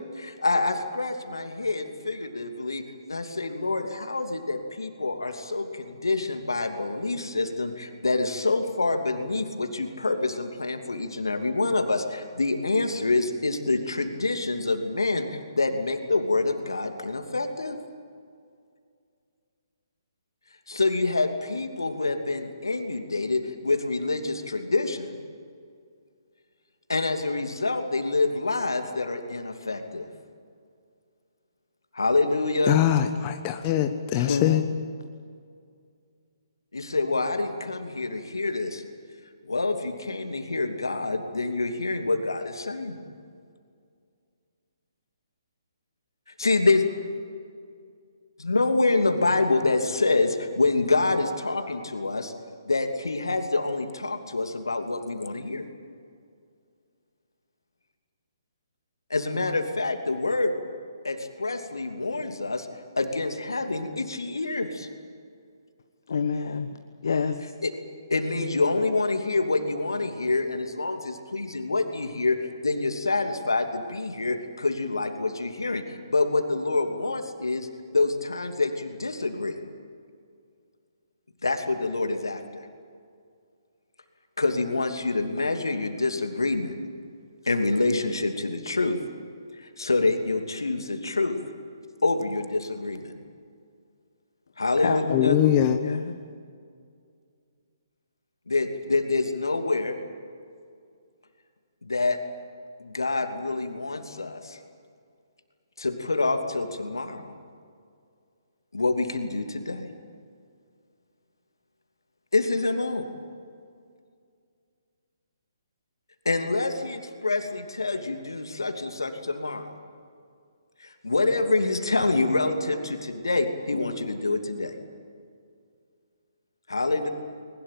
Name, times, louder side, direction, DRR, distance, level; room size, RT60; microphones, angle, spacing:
voice 1, 0.1-2.8 3.1-17.8 20.7-25.2 26.9-30.1 31.9-32.8 36.7-38.8 39.4-43.0 46.4-46.8 48.4-52.3 52.6-55.7 59.1-60.5 61.0-62.7 63.0-64.9 67.6-67.7 68.1-77.7 77.9-79.6 81.4-82.6 84.4-86.7 87.4-89.0 89.6-91.4 92.0-93.1 94.6-95.4 98.5-100.0 101.8-102.2 102.8-104.6 105.8-107.3 108.7-109.9 112.3-113.0 116.2-119.7 120.8-124.7 126.7-127.1, left 3 dB, 75° left, 6 dB, 2.8 m, -26 dB
voice 2, 32.7-34.6 95.1-95.8, left 11 dB, 25° left, 8 dB, 1.2 m, -22 dB
voice 3, 34.1-34.7 66.1-66.8 67.0-67.4 94.8-96.1, left 5 dB, 60° left, 7 dB, 1.3 m, -27 dB
21.5 x 20.5 x 9.1 m, 2.2 s
figure-of-eight pair, 135°, 2 cm